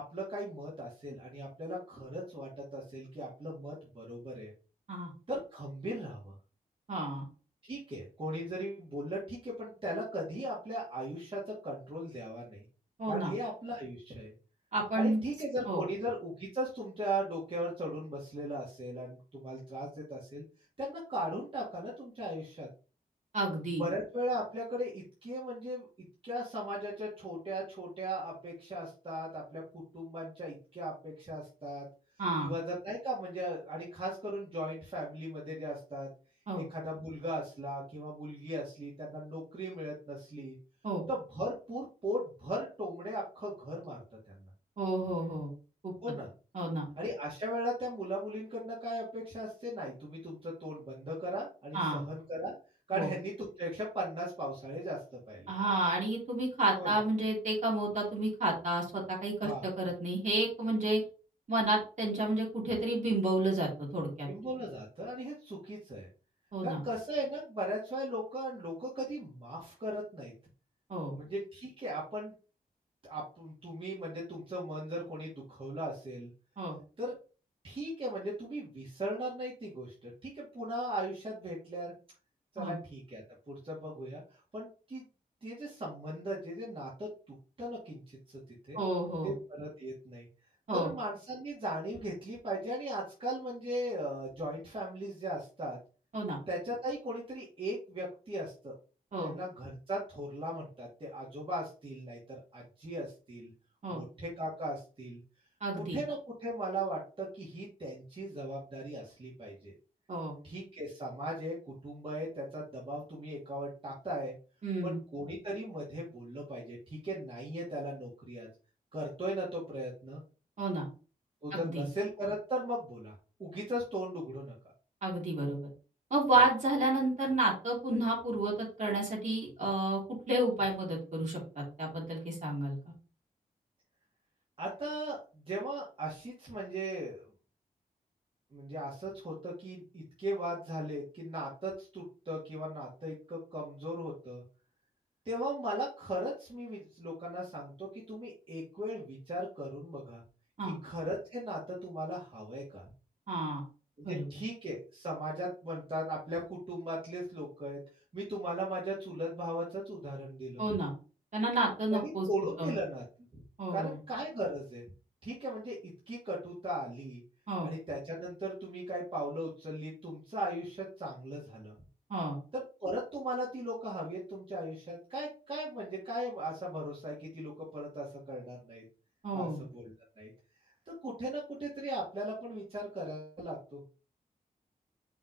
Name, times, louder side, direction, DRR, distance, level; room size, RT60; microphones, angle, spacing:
voice 1, 0.0-4.5 5.3-6.3 7.7-12.6 13.1-14.3 14.9-20.4 20.8-22.7 23.8-25.9 26.2-29.6 29.9-31.8 32.4-36.1 36.5-40.5 41.1-44.0 44.3-44.4 46.0-46.3 47.0-52.5 52.9-55.0 55.3-55.5 56.8-57.0 59.4-59.7 64.3-66.1 66.6-70.3 71.1-72.3 73.0-76.3 77.0-77.1 77.6-81.9 82.5-85.0 85.4-88.4 88.7-88.8 89.2-90.3 90.7-95.8 96.5-98.7 99.2-103.5 103.9-105.2 105.7-109.7 110.4-114.3 114.8-118.5 118.9-120.2 121.4-123.1 123.4-124.5 126.3-126.4 134.6-137.3 138.5-144.4 145.2-150.2 150.6-152.8 154.0-157.8 158.1-160.7 161.9-163.0 163.3-163.4 163.7-164.8 165.2-167.2 167.6-171.8 172.5-178.8 179.3-180.3 180.9-183.8, right 1 dB, 35° right, -5 dB, 2.5 m, -38 dB
voice 2, 6.9-7.2 13.0-13.3 14.7-15.2 15.7-15.8 23.3-23.9 32.2-32.5 36.5-36.6 40.8-41.0 44.8-45.5 45.8-45.9 46.5-46.9 51.7-52.0 52.9-53.1 55.5-61.0 61.5-64.3 66.5-66.8 70.9-71.1 76.6-76.8 82.6-82.8 88.7-89.3 90.7-90.9 96.1-96.4 99.1-99.3 103.8-104.0 105.6-106.0 110.1-110.3 114.6-115.0 120.6-120.8 121.5-121.8 125.0-125.6 126.1-130.0 130.3-132.8 150.6-150.8 153.3-153.6 154.0-154.2 160.6-160.9 161.3-162.3 162.6-162.7 163.6-164.0 167.5-167.7 172.1-172.4 179.2-179.6, right 2 dB, 55° right, -3 dB, 3.3 m, -31 dB
6.0 x 3.8 x 5.0 m, 0.35 s
wide cardioid pair, 170°, 15 cm